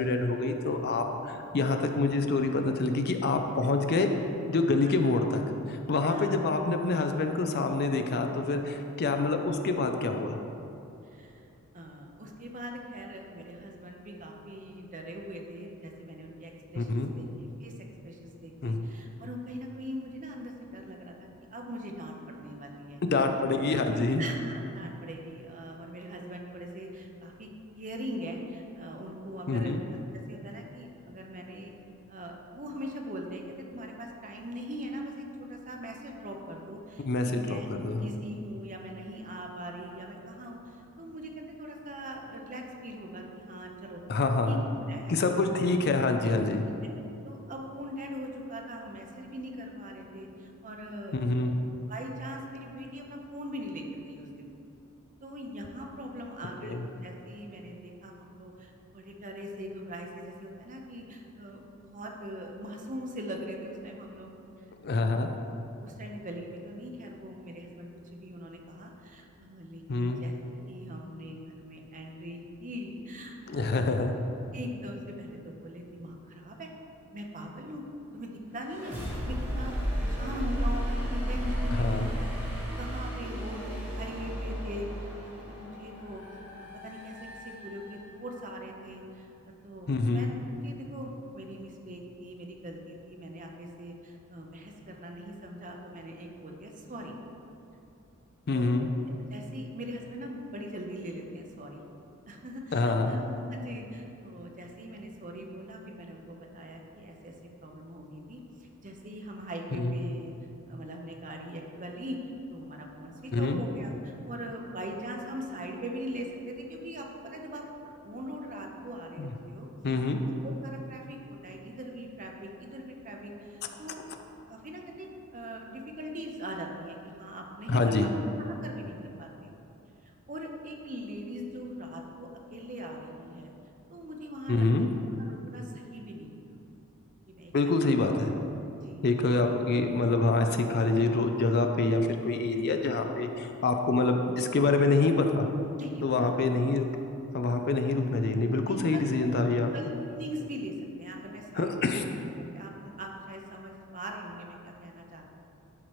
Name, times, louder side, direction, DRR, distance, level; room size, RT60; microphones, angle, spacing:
voice 1, 0.0-4.1 4.5-5.4 5.7-10.4 16.8-17.1 18.6-18.8 23.1-24.2 29.5-29.8 37.1-38.0 44.1-44.6 45.1-46.6 51.1-51.5 56.6-56.8 64.8-65.3 69.9-70.2 73.5-74.1 81.8-82.1 89.9-90.3 98.5-98.9 102.7-103.2 109.8-109.9 113.3-113.6 119.2-119.3 119.8-120.2 127.7-128.1 134.5-134.9 137.5-138.3 139.0-145.5 146.0-146.9 147.3-149.7 151.5-152.0, left 3 dB, 50° left, 6 dB, 0.4 m, -26 dB
voice 2, 11.0-11.4 11.7-17.7 18.0-23.0 23.7-23.8 24.2-30.0 30.3-31.7 32.1-37.7 38.0-44.0 44.5-44.6 44.9-45.3 46.8-46.9 47.2-51.2 51.9-54.5 55.2-64.3 64.9-65.2 65.8-74.0 74.5-76.7 77.1-77.8 78.1-78.9 79.2-82.0 82.5-86.2 86.5-97.1 98.5-98.7 99.1-101.8 102.3-110.3 110.7-112.2 112.5-117.6 118.0-119.7 120.1-124.0 124.5-128.1 128.4-129.5 130.0-133.5 133.9-134.9 135.2-136.4 137.3-137.8 138.8-139.0 145.8-146.6 148.7-149.4 149.7-152.0 152.5-155.2, equal, 35° right, 2 dB, 0.7 m, -41 dB
sound 1, 78.6-88.4, equal, 10° right, 1.4 m, -34 dB
11.0 x 4.7 x 3.1 m, 2.8 s
head